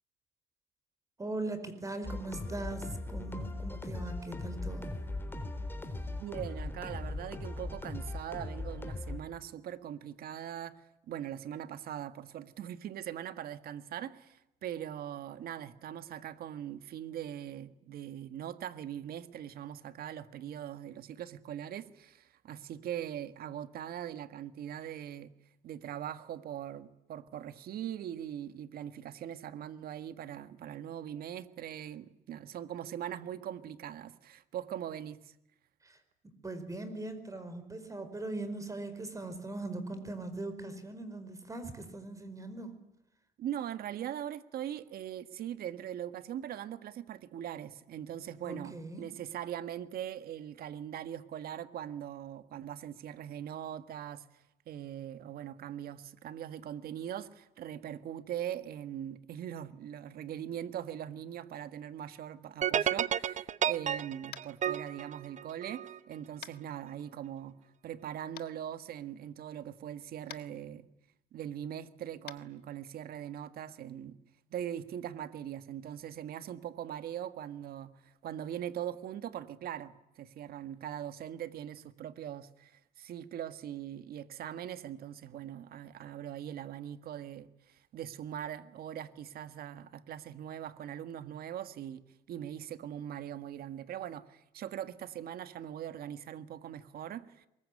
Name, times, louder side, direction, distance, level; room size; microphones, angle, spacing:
voice 1, 1.2-4.9 35.8-42.7 48.4-49.1, right 2 dB, 20° right, 4.8 m, -40 dB
sound 1, 2.0-9.2, left 2 dB, 10° left, 4.0 m, -39 dB
voice 2, 6.1-25.3 25.6-35.3 43.4-67.6 67.8-70.9 71.3-74.2 74.5-97.5, right 10 dB, 65° right, 1.8 m, -41 dB
sound 2, 62.6-66.0, right 9 dB, 45° right, 0.9 m, -32 dB
Tap, 64.3-64.6 66.4-66.6 68.4-68.5 70.3-70.4 72.2-72.4, left 13 dB, 70° left, 1.5 m, -45 dB
24.0 x 21.5 x 9.8 m
cardioid pair, 110°, 17 cm